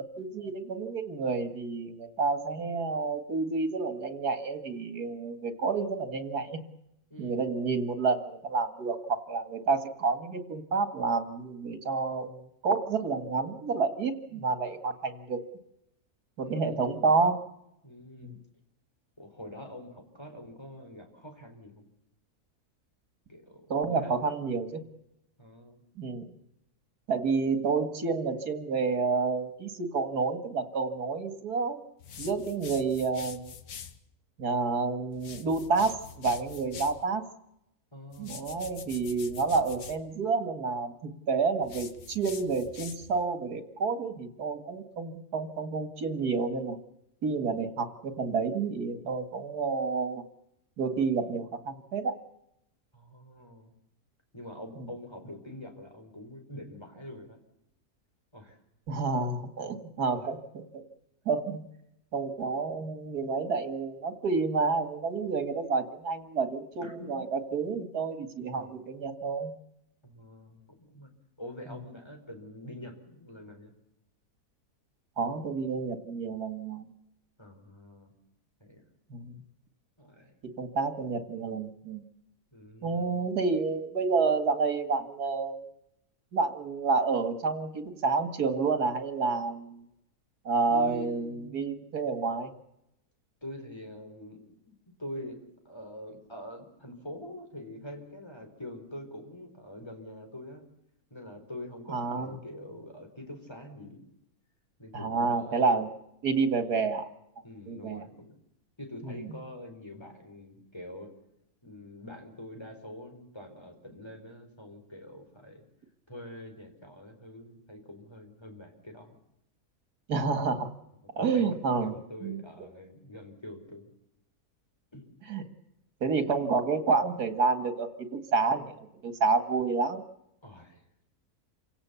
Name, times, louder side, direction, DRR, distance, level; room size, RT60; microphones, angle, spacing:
voice 1, 0.0-6.6 7.2-15.4 16.4-17.4 18.2-18.3 23.7-24.8 26.0-26.3 27.1-31.8 32.2-33.5 34.4-37.3 38.2-46.8 47.2-50.2 50.8-52.2 54.8-54.9 58.9-60.8 61.3-61.6 62.1-69.5 75.2-76.8 79.1-79.3 80.4-82.0 82.8-85.6 86.3-89.8 90.5-92.5 101.9-102.4 104.9-105.9 106.2-107.1 107.7-108.0 109.0-109.4 120.1-120.7 121.2-122.0 122.2-122.4 125.3-125.4 126.0-130.0, right 4 dB, 80° right, 8 dB, 2.4 m, -29 dB
voice 2, 7.1-7.5 16.4-17.2 17.8-18.4 19.2-21.8 23.3-24.3 25.4-25.8 37.9-38.5 52.9-53.7 54.3-57.4 58.3-58.6 60.1-60.3 66.8-67.1 68.4-68.8 70.0-70.6 70.9-71.1 71.4-73.7 77.4-78.1 78.6-78.8 80.0-80.3 82.5-83.2 90.7-92.1 93.4-94.7 95.0-95.4 95.6-100.6 101.1-104.0 104.8-105.8 107.4-108.4 108.8-111.1 111.6-115.6 116.1-119.1 121.2-123.9 124.9-125.1 130.4-130.8, left 1 dB, 15° left, 4 dB, 4.7 m, -45 dB
sound 1, 32.0-34.0 35.1-37.0 38.1-40.0 41.6-43.2, left 7 dB, 75° left, 1.7 m, -45 dB
28.5 x 17.5 x 7.0 m, 0.82 s
omnidirectional pair, 1.6 m